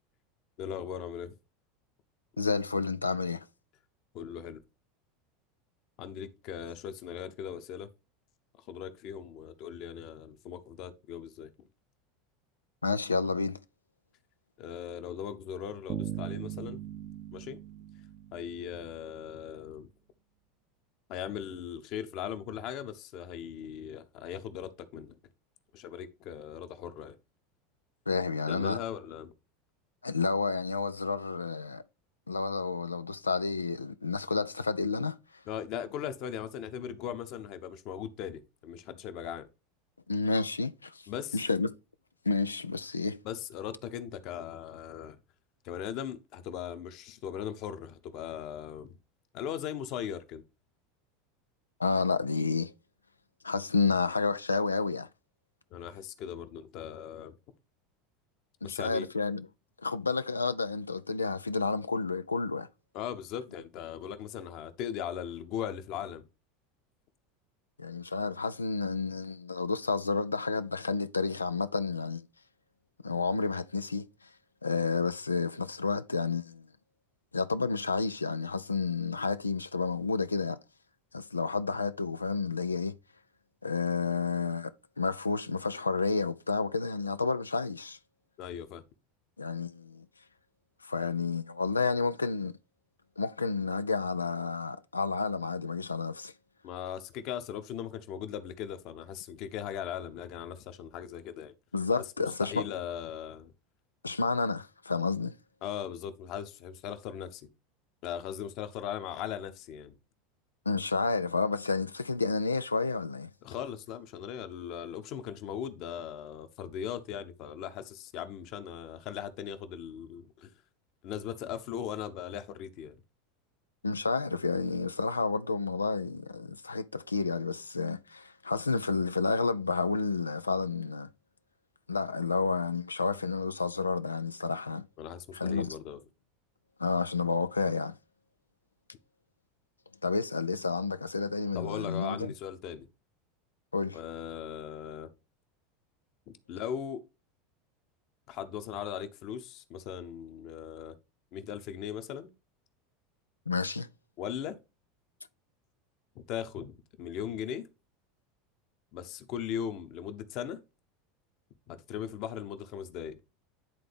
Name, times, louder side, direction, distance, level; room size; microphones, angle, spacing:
voice 1, 0.6-1.3 4.1-4.6 6.0-7.9 8.7-11.5 14.6-16.8 17.3-17.6 18.3-19.9 21.1-25.2 25.7-27.2 28.5-29.3 35.5-39.5 41.1-41.4 43.2-45.2 45.6-49.0 49.3-50.4 55.7-57.3 58.6-59.1 62.9-66.2 88.4-88.8 96.6-101.5 102.2-103.5 105.6-107.5 108.0-109.9 113.4-120.5 121.0-122.9 135.0-136.0 141.5-142.9 143.9-145.1 146.3-147.0 148.3-150.9 151.3-152.3 154.2-154.6 156.3-157.7 158.9-160.6 161.7-163.2, left 9 dB, 50° left, 1.0 m, -39 dB
voice 2, 2.4-3.5 12.8-13.6 28.1-28.8 30.0-31.8 32.3-35.2 40.1-41.0 41.3-41.7 42.2-43.2 51.8-52.7 53.4-55.1 58.6-59.5 59.8-62.7 67.8-72.3 73.0-74.1 74.6-76.7 77.3-80.6 81.1-82.9 83.6-84.7 85.0-88.0 89.4-90.0 90.8-92.5 93.2-96.3 101.7-102.7 104.0-105.4 110.7-113.3 123.8-131.1 131.9-134.8 135.3-135.8 136.8-137.9 140.0-142.3 143.7-144.0 153.5-153.9, left 4 dB, 85° left, 0.4 m, -30 dB
Bass guitar, 15.9-19.0, right 11 dB, 40° right, 0.8 m, -39 dB
10.5 x 3.8 x 3.4 m
figure-of-eight pair, 80°, 0 cm